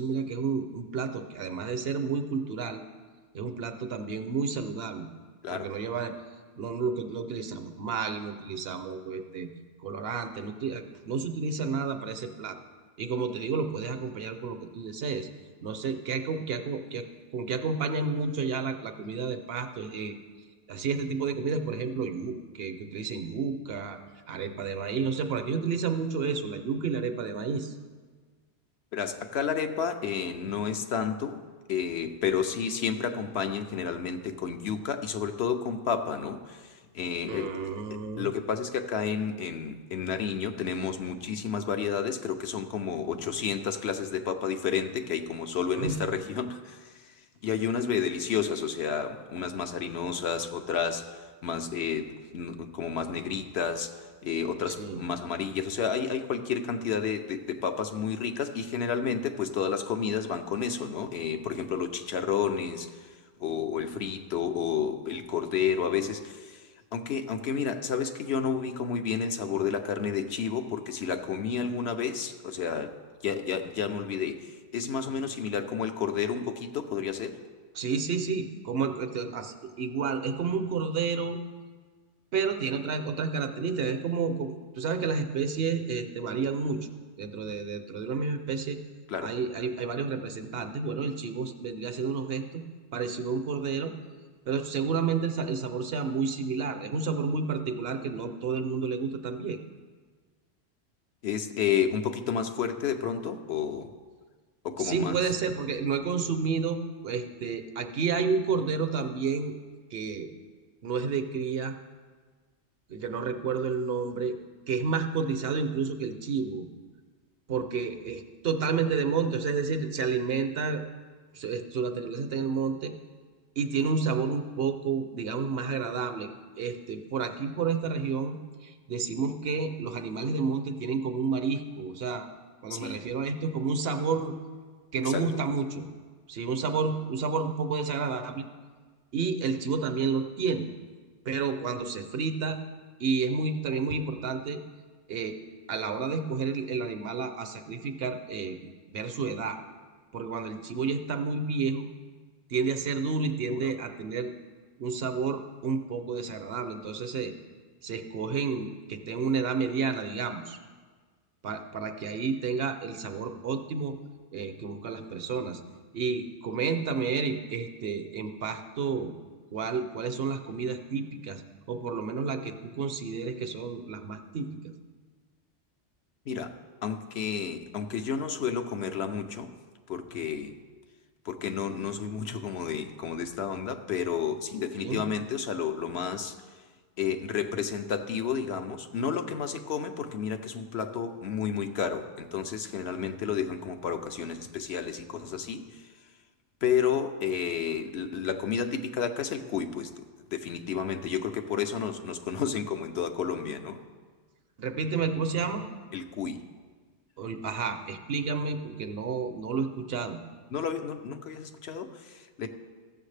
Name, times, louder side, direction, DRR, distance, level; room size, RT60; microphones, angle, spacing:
voice 1, 0.0-2.8 3.3-5.1 5.5-6.1 6.6-9.5 9.8-12.6 13.0-15.3 15.6-17.1 17.3-20.1 20.7-24.0 24.3-27.7 37.3-38.3 45.7-46.0 54.7-55.0 77.8-81.4 82.3-88.8 89.2-92.6 92.9-93.9 94.5-99.6 104.8-109.5 109.9-110.3 110.8-111.7 112.9-114.4 114.7-116.7 117.5-120.8 121.3-122.9 123.6-132.3 132.6-134.4 134.9-135.9 136.3-138.5 139.1-140.7 141.3-142.6 143.0-144.6 145.1-145.3 145.7-148.6 148.9-149.6 150.1-151.9 152.5-154.3 154.8-157.3 157.8-160.6 161.4-164.0 164.3-165.6 165.9-169.1 169.5-171.4 171.7-174.5 184.8-185.0 204.6-205.6 207.2-210.2 212.4-212.5, right 5 dB, 65° right, 8 dB, 0.8 m, -30 dB
voice 2, 28.9-31.4 31.7-46.9 47.4-53.9 54.2-62.9 63.4-66.6 66.9-73.0 73.2-77.4 89.1-89.3 101.2-103.9 104.6-105.2 132.7-133.0 135.1-135.3 153.5-153.7 176.3-176.5 176.8-179.5 179.9-180.5 181.2-186.4 187.0-195.8 196.6-200.0 200.3-203.8 205.9-206.4 210.5-212.5, left 7 dB, 70° left, 8 dB, 0.9 m, -31 dB
14.5 x 7.1 x 3.3 m, 1.5 s
omnidirectional pair, 1.1 m